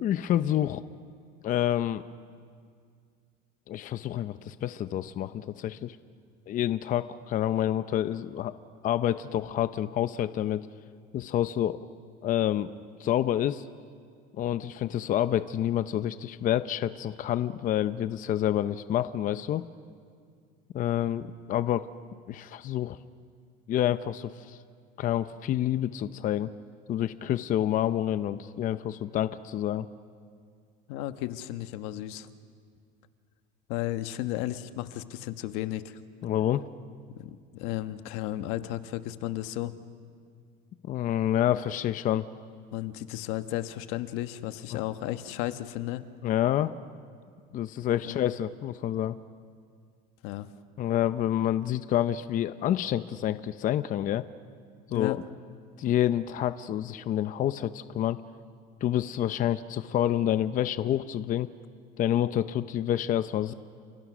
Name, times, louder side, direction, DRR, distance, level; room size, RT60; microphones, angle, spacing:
voice 1, 0.0-0.8 1.4-2.0 3.7-6.0 6.5-8.5 8.8-10.6 11.1-11.8 12.2-12.7 13.0-13.7 14.3-19.6 20.7-21.9 22.3-23.0 23.7-24.6 25.0-26.5 26.9-29.9 36.2-36.6 40.9-42.3 44.7-44.8 46.2-46.7 47.5-49.2 50.8-54.2 54.9-55.1 55.8-58.2 58.8-61.5 62.0-63.5, left 11 dB, 40° left, 12 dB, 0.7 m, -28 dB
voice 2, 30.9-32.3 33.7-36.0 37.1-39.7 42.7-46.0 48.0-48.3 50.2-50.5 54.9-55.2, left 15 dB, 75° left, 10 dB, 1.3 m, -34 dB
29.5 x 27.5 x 6.2 m, 2.2 s
cardioid pair, 135°, 21 cm